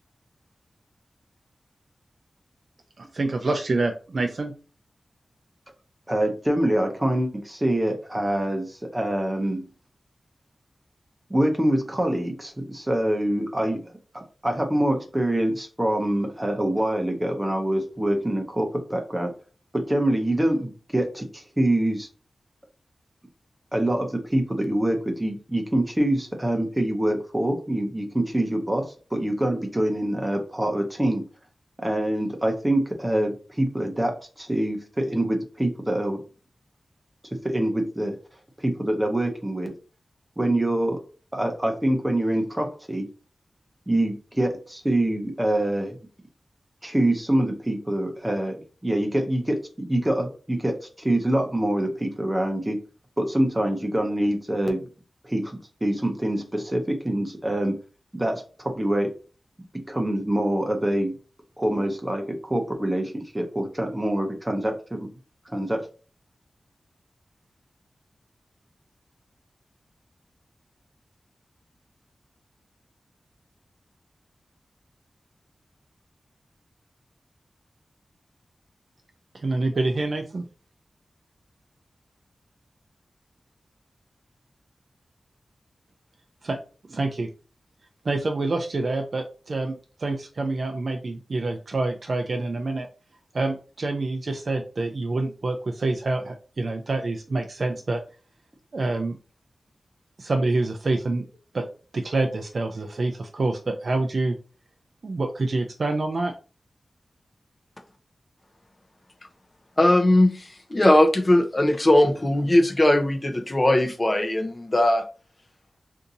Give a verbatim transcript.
I think I've lost you there, Nathan. Uh, generally, I kind of see it as um, working with colleagues. So I I have more experience from uh, a while ago when I was working in a corporate background. But generally, you don't get to choose a lot of the people that you work with. You you can choose um, who you work for. You you can choose your boss, but you're going to be joining uh, part of a team. And I think uh, people adapt to fit in with people that are to fit in with the people that they're working with. When you're, I, I think when you're in property, you get to uh, choose some of the people. Uh, yeah, you get you get you got you get to choose a lot more of the people around you. But sometimes you're going to need uh, people to do something specific, and um, that's probably where it becomes more of a almost like a corporate relationship, or tra- more of a transaction transaction. Can anybody hear Nathan? Th- thank you. Nathan, we lost you there, but um, thanks for coming out, and maybe, you know, try try again in a minute. Um, Jamie, you just said that you wouldn't work with thieves. How, you know, that is makes sense, but um, somebody who's a thief and but declared themselves as a thief, of course, but how would you, what could you expand on that? Um, yeah, I'll give a, an example. Years ago, we did a driveway, and uh,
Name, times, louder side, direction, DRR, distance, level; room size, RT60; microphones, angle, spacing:
voice 1, 3.0-4.5 79.3-80.5 86.4-86.6 86.9-87.3 88.0-92.9 93.3-98.0 98.7-99.1 100.2-101.2 101.5-101.7 101.9-104.4 105.0-106.3, right 2 dB, 60° right, 4 dB, 0.4 m, -27 dB
voice 2, 6.1-9.7 11.3-19.3 19.7-22.1 23.7-28.8 29.1-31.2 31.8-36.2 37.4-38.1 38.6-39.7 40.4-41.0 41.3-43.1 43.9-46.0 46.8-52.8 53.2-54.8 55.2-55.5 55.8-57.8 58.1-59.1 59.7-61.1 61.6-65.1 65.5-65.9, right 1 dB, 15° right, 3 dB, 0.6 m, -25 dB
voice 3, 109.8-115.0, left 1 dB, 30° left, 5 dB, 0.5 m, -19 dB
2.7 x 2.5 x 3.8 m, 0.36 s
wide cardioid pair, 95°, 0 cm